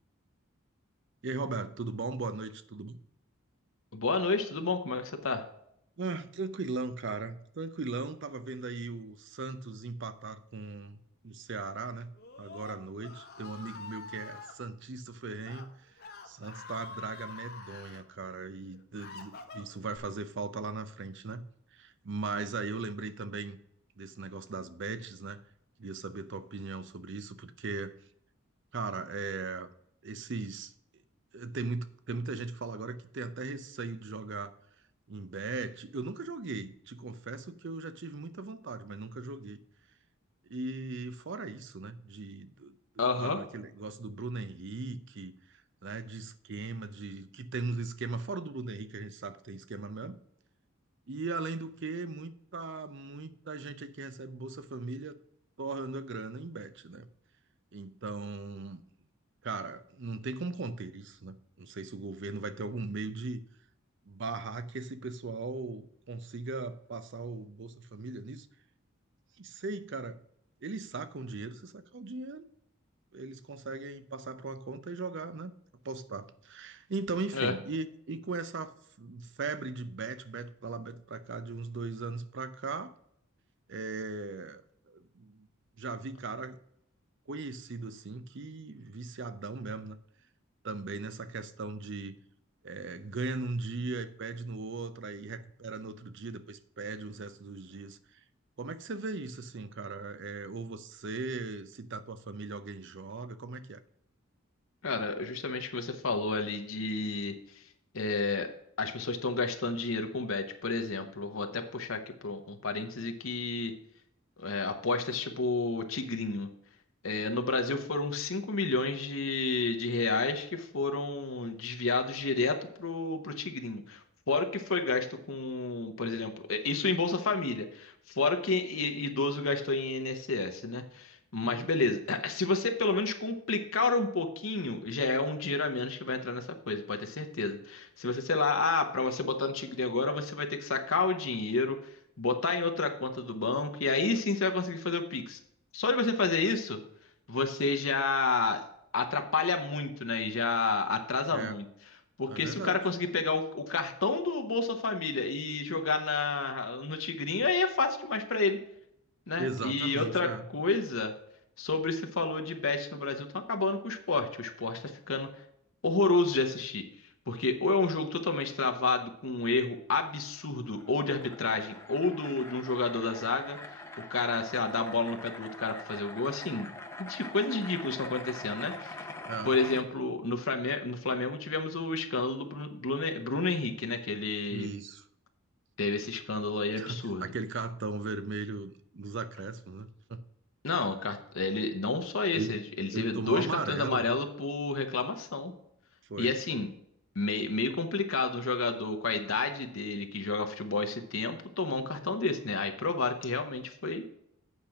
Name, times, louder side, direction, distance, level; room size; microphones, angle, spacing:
voice 1, 1.2-3.0 6.0-12.1 12.4-15.7 16.2-21.5 21.7-23.6 24.0-25.4 25.8-27.9 28.7-29.7 30.0-30.7 31.3-34.5 35.1-39.6 40.5-42.8 43.1-45.3 45.8-50.2 51.1-55.2 55.6-57.1 57.7-58.8 59.4-63.4 64.1-68.5 69.4-70.2 70.6-72.5 73.1-75.5 75.8-82.9 83.7-84.6 84.9-85.5 85.8-86.6 87.3-90.0 90.6-92.2 92.6-98.0 98.6-103.8 131.4-131.7 151.3-151.5 152.3-152.8 159.4-160.5 179.3-179.6 184.5-185.0 186.8-190.2 192.3-192.6 192.9-194.2 196.1-196.3, right 3 dB, 60° right, 0.6 m, -38 dB
voice 2, 3.9-5.4 43.0-43.4 77.3-77.5 104.8-107.3 107.9-108.5 108.8-113.7 114.4-116.5 117.0-124.0 124.3-141.8 142.2-145.4 145.7-146.8 147.3-148.6 148.9-151.6 152.2-158.6 159.3-161.1 161.6-165.3 165.8-166.8 167.3-173.8 174.1-176.7 177.0-179.1 179.4-184.7 185.8-187.3 190.6-195.5 196.2-196.7 197.1-204.1, left 3 dB, 75° left, 1.0 m, -30 dB
Screaming, 12.1-14.5 15.3-15.6 16.0-18.0 18.6-20.0, left 4 dB, 50° left, 1.0 m, -46 dB
sound 1, 170.3-179.8, left 2 dB, 15° left, 0.7 m, -44 dB
8.1 x 5.1 x 5.8 m
head